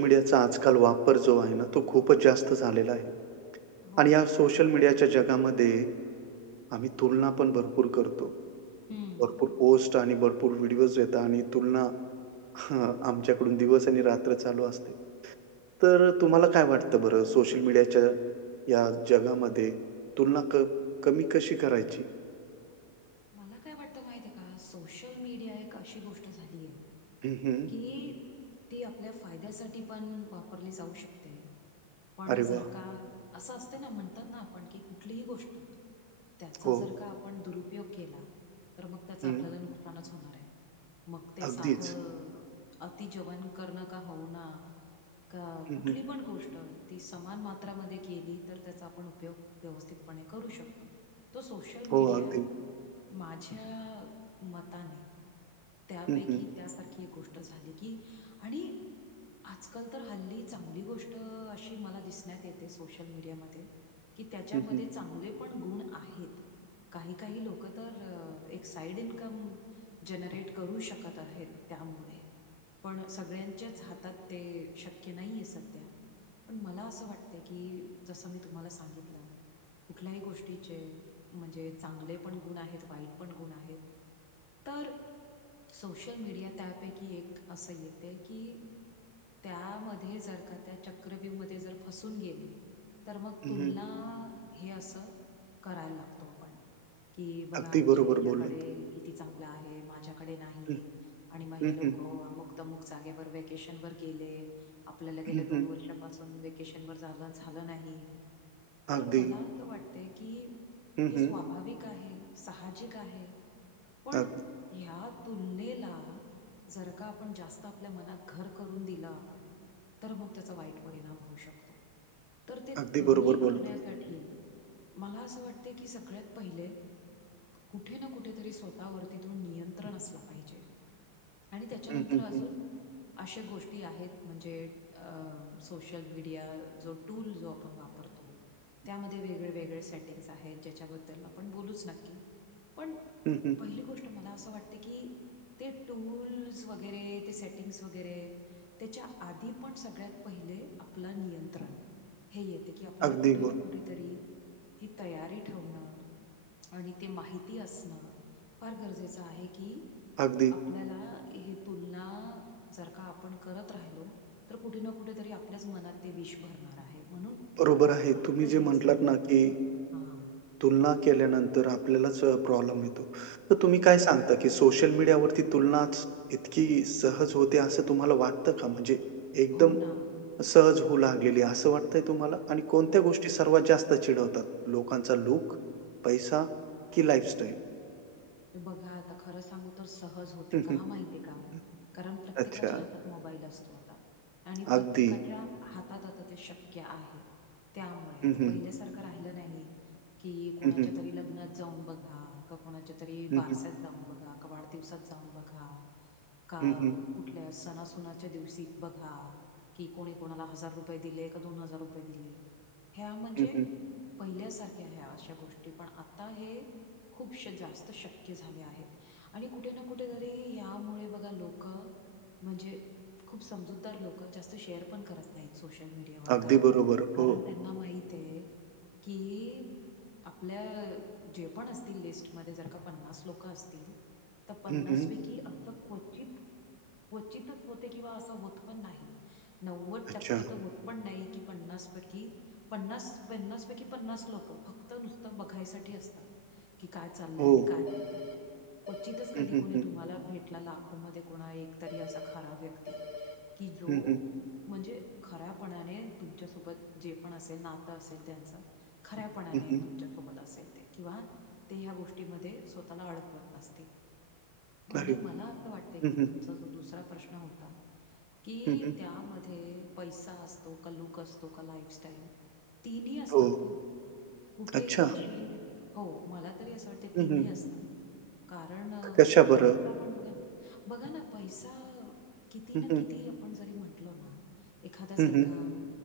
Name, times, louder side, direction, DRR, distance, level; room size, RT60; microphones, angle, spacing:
voice 1, 0.0-3.0 4.0-5.9 6.7-8.3 9.4-11.9 12.6-14.9 15.2-15.3 15.8-18.2 18.7-19.8 20.2-20.7 21.0-22.1 27.2-27.7 32.3-32.6 36.7-36.9 39.2-39.4 41.4-41.9 45.7-45.9 51.9-52.4 56.1-56.4 64.5-64.8 93.5-93.7 97.5-98.5 100.7-100.8 101.6-102.0 105.3-105.7 108.9-109.3 111.0-111.3 114.1-114.3 122.8-123.6 131.9-132.4 143.3-143.6 153.0-153.5 160.2-160.5 167.6-169.6 170.6-176.0 176.3-179.0 179.3-179.8 180.4-185.4 186.0-186.5 186.9-187.5 190.5-190.8 192.4-192.8 194.7-195.2 198.2-198.6 200.6-200.9 203.3-203.4 206.6-206.9 213.4-213.7 226.3-227.4 234.7-235.1 240.3-240.4 247.4-247.7 249.4-249.8 253.9-254.2 259.7-259.8 264.9-265.2 266.0-266.3 268.7-268.9 273.3-273.5 274.7-275.1 277.2-277.5 279.2-279.8 282.7-283.1 285.2-285.5, right 10 dB, 85° right, 12 dB, 2.2 m, -25 dB
voice 2, 3.8-4.3 8.9-9.4 23.3-26.8 27.7-28.1 28.7-31.5 32.2-35.7 36.4-38.3 38.8-40.5 41.1-42.5 42.8-44.6 45.3-50.9 51.3-52.4 53.1-54.1 54.4-55.0 55.9-58.7 59.4-63.7 64.2-66.3 66.9-72.2 72.8-75.9 76.5-79.3 80.0-81.0 81.3-83.8 84.7-84.9 85.7-87.2 87.5-88.6 89.4-92.5 93.1-95.1 95.6-96.6 97.2-100.9 101.3-104.7 105.0-108.1 108.9-110.5 111.1-113.3 114.0-114.3 114.7-116.2 116.7-119.4 120.0-121.7 122.5-124.3 124.9-126.7 127.7-130.7 131.5-132.6 133.2-138.4 138.9-142.2 142.8-143.0 143.6-145.1 145.6-150.7 150.9-151.8 152.3-154.2 154.8-156.0 156.7-158.1 158.6-159.8 160.7-162.4 162.7-164.1 164.5-167.4 168.4-169.4 169.9-170.3 173.8-174.2 179.5-180.0 182.9-183.3 188.5-191.4 191.9-194.0 194.5-197.2 197.7-199.7 200.2-205.8 206.5-209.4 209.7-212.4 212.9-213.6 214.2-216.7 217.1-221.9 222.4-222.8 223.3-226.6 227.1-228.5 229.0-229.7 230.2-233.9 234.5-236.3 237.1-242.3 242.7-246.2 246.5-248.3 248.8-254.1 254.6-258.6 259.0-261.3 261.7-263.9 264.9-267.8 268.4-272.3 272.8-273.8 274.6-275.6 275.9-277.6 278.5-282.1 282.5-284.4 284.8-285.8, left 4 dB, 45° left, 4 dB, 2.1 m, -43 dB
sound 1, 247.9-248.3 248.9-249.3 251.9-252.3 252.9-253.3, left 3 dB, 65° left, 0.6 m, -42 dB
24.5 x 14.5 x 9.8 m, 2.7 s
omnidirectional pair, 3.4 m